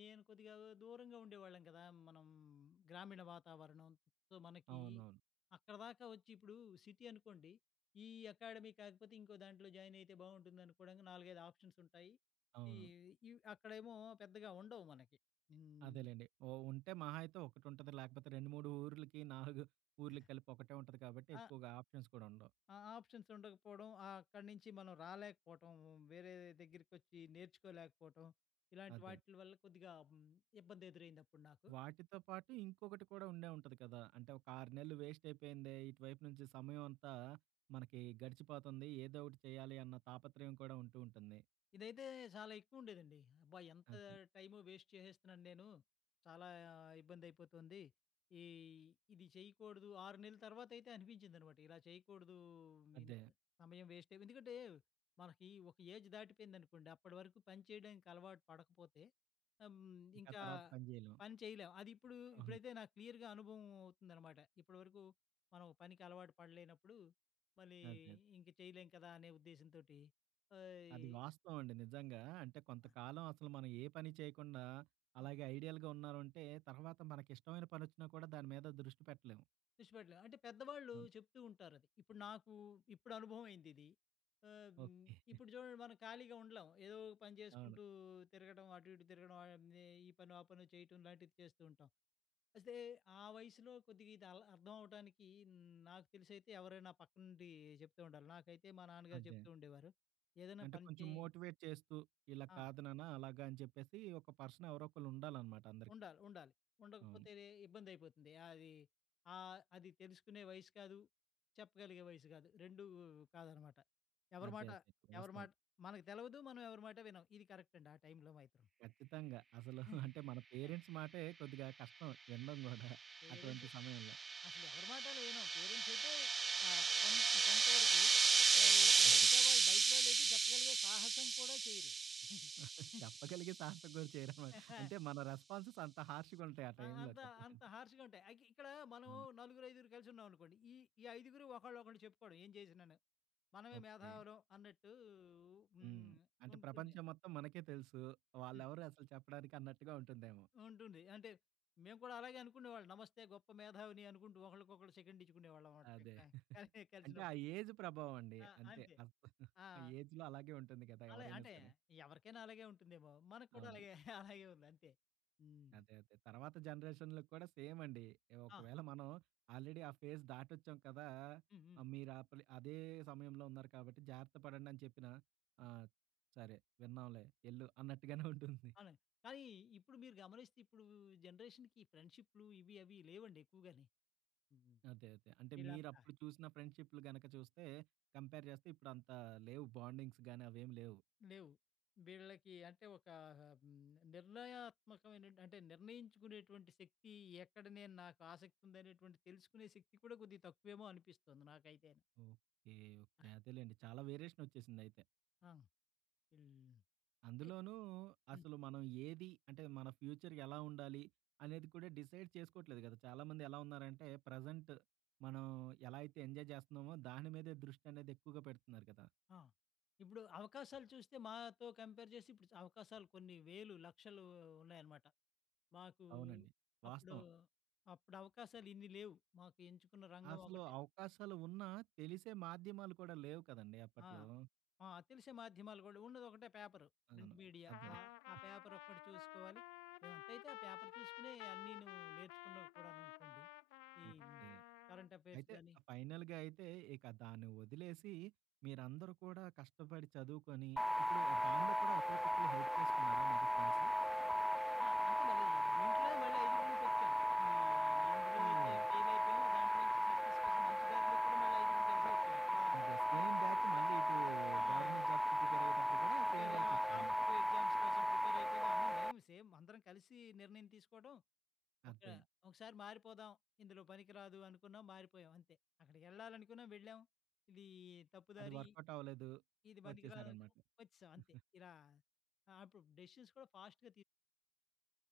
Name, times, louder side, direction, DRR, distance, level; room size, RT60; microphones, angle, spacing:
voice 1, 0.0-4.0 4.3-5.0 5.5-7.6 7.9-12.2 12.7-15.1 15.5-16.1 21.3-21.5 22.7-28.3 28.7-31.7 41.7-45.8 46.2-47.9 48.3-53.2 53.6-54.8 55.2-59.1 59.6-60.7 61.2-65.1 65.5-67.1 67.6-70.1 70.5-71.2 72.8-72.9 75.2-75.3 79.8-84.0 84.4-91.9 92.5-99.9 100.4-101.3 102.5-102.7 105.9-106.5 106.8-108.9 109.3-111.1 111.6-113.8 114.3-114.8 115.1-115.5 115.8-118.7 119.9-120.1 120.6-120.7 123.2-123.7 124.4-126.3 126.6-128.1 128.5-131.9 132.3-132.5 132.9-133.0 134.5-134.9 136.8-143.0 143.5-146.9 148.5-148.6 150.5-151.4 151.8-157.2 158.4-159.0 159.6-159.9 161.1-165.0 165.4-165.8 168.5-168.7 171.5-171.8 178.8-179.0 179.2-183.9 184.5-184.8 185.6-186.0 191.2-191.6 192.0-202.0 203.2-203.3 205.4-205.7 206.3-206.8 207.4-207.5 208.3-208.4 219.3-219.5 220.0-225.0 225.7-226.5 226.8-227.5 227.9-230.6 234.0-234.3 234.8-239.6 240.0-243.5 244.0-244.5 244.9-245.8 254.8-262.8 264.5-265.1 266.2-271.2 271.9-277.1 277.5-278.7 279.6-280.5 280.8-281.3 281.5-282.0 282.5-284.0, left 8 dB, 25° left, 7.2 m, -56 dB
voice 2, 4.7-5.2 12.5-12.9 15.8-19.7 20.0-22.5 28.9-29.2 31.7-37.4 37.7-41.4 43.9-44.2 52.9-53.3 60.3-61.2 62.3-62.6 67.8-68.2 70.9-74.9 75.1-79.4 80.9-81.1 84.8-85.2 87.5-87.8 99.1-99.5 100.6-105.9 107.0-107.3 114.4-114.8 115.1-115.5 118.8-123.0 123.3-124.2 129.0-129.3 132.6-137.1 137.5-137.6 139.1-139.3 143.7-144.2 145.8-150.5 155.8-156.4 157.0-159.1 159.4-159.5 159.8-161.7 163.5-163.8 165.7-169.2 169.5-171.4 171.8-175.2 175.6-175.9 176.4-178.7 184.8-187.9 188.1-191.0 202.2-202.4 202.7-204.9 207.2-211.1 211.4-214.8 215.2-219.1 226.1-226.5 226.8-227.2 230.2-234.5 237.1-237.4 237.7-238.0 244.0-244.1 244.4-244.6 245.3-245.6 245.9-248.3 248.6-253.9 258.3-258.9 262.7-267.1 271.8-272.2 278.4-279.4 279.8-280.5, right 20 dB, 40° right, 1.8 m, -50 dB
sound 1, 123.4-133.2, right 5 dB, 15° right, 0.4 m, -34 dB
Trumpet, 237.7-245.1, left 35 dB, 45° left, 2.1 m, -53 dB
sound 2, 250.8-269.1, equal, ahead, 0.8 m, -36 dB
open air
figure-of-eight pair, 90°, 0 cm